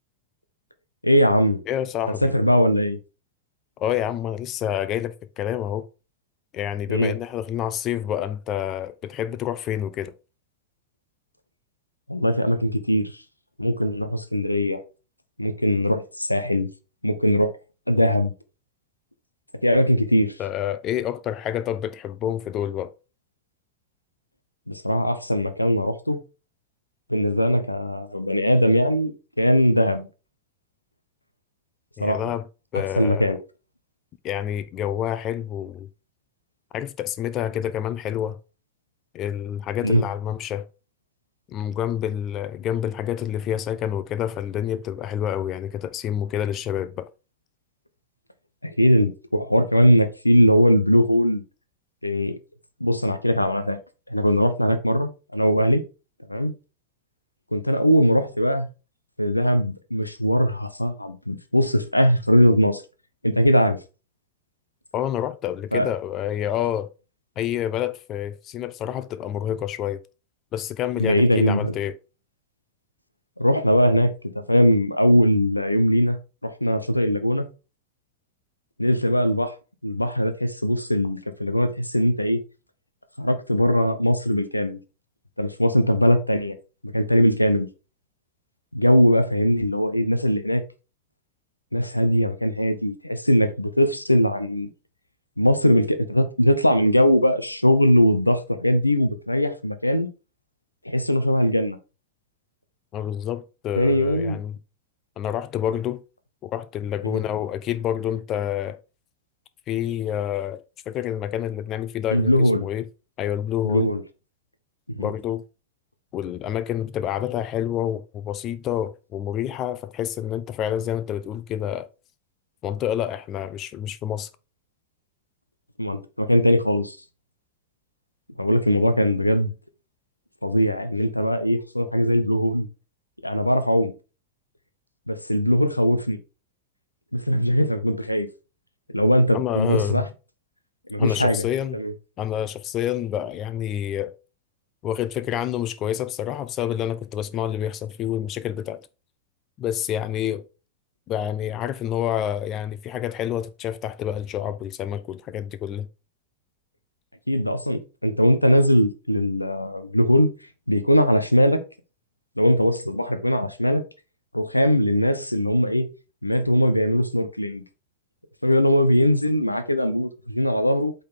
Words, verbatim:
ايه يا عم؟ ايه يا صاحبي؟ هسافر بقى ولا ايه؟ اه يا عم، انا لسه جاي لك في الكلام اهو. يعني بما ان امم احنا داخلين على الصيف بقى، انت بتحب تروح فين وكده؟ والله في اماكن كتير. ممكن نروح اسكندريه، ممكن نروح الساحل، ممكن نروح دهب. في اماكن كتير. آه، ايه اكتر حاجة طب بتحبهم في دول بقى؟ بصراحه احسن مكان انا روحته بالنسبه لنا ك- كبني ادم يعني كان دهب. هي صراحه دهب احسن مكان. آه، يعني جواها حلو. عارف تقسيمتها كده كمان حلوة. الحاجات اللي على امم الممشى، م، جنب ال... جنب الحاجات اللي فيها سكن وكده، فالدنيا بتبقى حلوة قوي يعني كتقسيم وكده للشباب بقى. اكيد. وحوار كمان انك في اللي هو البلو هول. يعني بص انا احكي لك على هناك. احنا كنا رحنا هناك مره انا واهلي. تمام. كنت انا اول ما رحت بقى في دهب مشوارها صعب. بص في اخر مدينه نصر، انت اكيد عارف. اه انا رحت قبل ف كده. هي اه اي بلد في في سينا بصراحة بتبقى مرهقة شوية. بس كمل يعني، بعيده احكي لي عملت جدا. ايه. رحنا بقى هناك انت فاهم، اول يوم لينا رحنا شاطئ اللاجونه. نزلت بقى البحر. البحر ده تحس، بص ال- كان في اللاجونه تحس ان انت ايه، خرجت بره مصر بالكامل. انت مش في مصر، انت في بلد تانية، مكان تاني بالكامل. جو بقى فاهمني اللي هو ايه، الناس اللي هناك ناس هاديه، مكان هادي، تحس انك بتفصل عن مصر بالك... انت بت- بتطلع من جو بقى الشغل والضغط والحاجات دي، وبتريح في مكان تحس انه شبه الجنه. اه بالظبط، تاني آه، يوم. يعني انا رحت برضو ورحت اللاجونة، واكيد برضو انت في آه، مش فاكر المكان اللي بنعمل فيه دايفنج البلو هول. اسمه ايه. ايوه البلو البلو هول هول. برضو. والاماكن بتبقى قعدتها حلوة وبسيطة ومريحة، فتحس ان انت فعلا زي ما انت بتقول كده في منطقة، لا احنا مش مش في مصر. منطقة- مكان تاني خالص. أنا بقول لك الموضوع كان بجد فظيع. ان انت بقى ايه، خصوصا حاجه زي البلو هول. يعني انا بعرف اعوم، بس البلو هول خوفني. بس انا مش خايف، انا كنت خايف. اللي هو انت بتبص انا تحت انا مفيش حاجه شخصيا تمام. انا شخصيا بقى يعني واخد فكرة عنه مش كويسة بصراحة، بسبب اللي انا كنت بسمعه اللي بيحصل فيه والمشاكل بتاعته. بس يعني يعني عارف ان هو يعني في حاجات حلوة تتشاف تحت بقى، الشعاب والسمك والحاجات دي كلها. اكيد ده اصلا انت وانت نازل للبلو هول بيكون على شمالك. لو انت باصص للبحر بيكون على شمالك رخام للناس اللي هم ايه، ماتوا هم بيعملوا سنوركلينج. فبيقول ان هو بينزل معاه كده انبوبه اكسجين على ظهره.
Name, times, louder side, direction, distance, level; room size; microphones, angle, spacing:
voice 1, 1.0-1.6 2.2-3.0 6.9-7.1 12.1-13.2 13.6-14.8 15.4-16.7 17.0-17.5 17.9-18.3 19.6-20.4 24.7-26.2 27.1-29.1 29.4-30.1 32.0-32.3 33.0-33.4 39.8-40.0 48.6-51.4 52.0-52.3 52.8-53.8 54.1-55.8 56.3-56.5 57.5-58.7 59.2-62.8 63.2-63.8 65.7-65.9 71.0-71.7 73.4-76.2 76.4-77.5 78.8-79.5 79.8-82.4 83.2-84.8 85.4-86.6 86.8-87.7 88.7-90.6 91.7-94.7 95.4-100.1 100.8-101.8 103.8-104.4 107.0-107.2 112.1-112.7 113.6-114.0 114.9-115.1 125.8-127.0 128.4-129.5 130.4-132.7 133.2-133.9 135.1-136.2 137.1-138.3 138.9-140.0 140.9-141.4 141.7-141.9 157.3-160.3 160.7-161.6 162.4-163.8 164.3-165.9 166.2-167.6 168.4-170.9, equal, 85° left, 0.8 m, -20 dB
voice 2, 1.7-2.3 3.8-5.9 6.5-10.2 20.4-22.9 32.0-32.4 32.7-33.4 34.2-35.9 36.7-38.4 39.1-40.7 41.5-47.1 64.9-66.9 67.4-70.0 70.5-71.9 102.9-104.6 105.2-106.0 106.4-108.8 109.7-112.8 113.2-113.9 115.0-115.4 116.1-121.9 122.6-124.3 139.3-140.1 141.0-141.8 142.2-144.1 144.8-148.8 149.6-150.4 151.1-155.9, left 11 dB, 35° left, 0.5 m, -28 dB
8.4 x 4.1 x 3.7 m
figure-of-eight pair, 90°, 0 cm